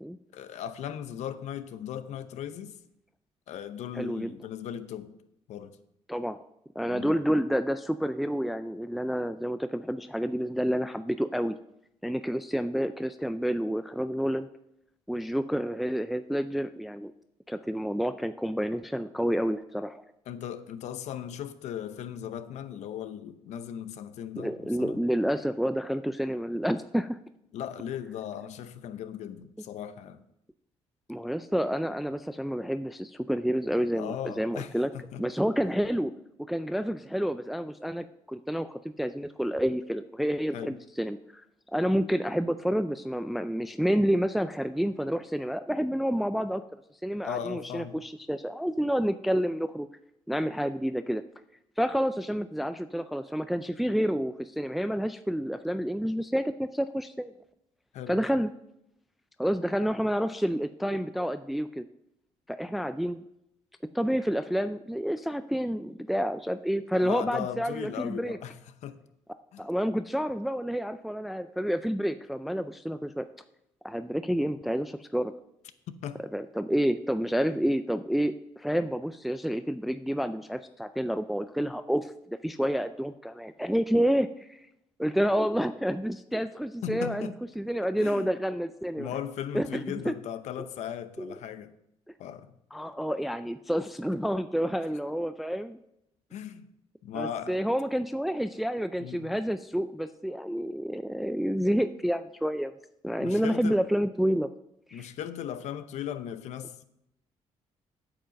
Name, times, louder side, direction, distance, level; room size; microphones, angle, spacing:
voice 1, 0.3-2.8 3.5-5.1 5.5-5.8 6.9-7.2 20.3-25.0 27.5-30.2 33.9-35.3 40.5-40.8 47.2-48.0 57.9-58.2 67.0-69.0 69.5-69.6 76.0-76.2 86.8-87.4 88.0-88.3 89.0-91.7 92.2-92.5 96.3-96.6 97.0-97.6 99.0-99.3 103.2-103.8 104.9-106.8, left 9 dB, 80° left, 0.7 m, -37 dB
voice 2, 3.9-4.3 6.1-6.4 6.8-11.5 12.0-14.5 15.1-17.1 17.5-20.0 24.4-27.2 31.1-34.9 35.2-36.1 36.5-41.4 41.7-46.6 47.0-49.9 50.3-51.2 51.8-57.3 58.1-58.5 59.4-61.8 62.5-63.2 63.9-68.4 69.6-73.3 73.8-75.3 76.2-84.6 85.0-89.1 89.5-90.1 91.2-91.3 92.7-95.8 97.1-102.7 103.0-104.5 104.9-105.1, equal, ahead, 0.3 m, -29 dB
8.6 x 7.9 x 5.3 m
cardioid pair, 105°, 12 cm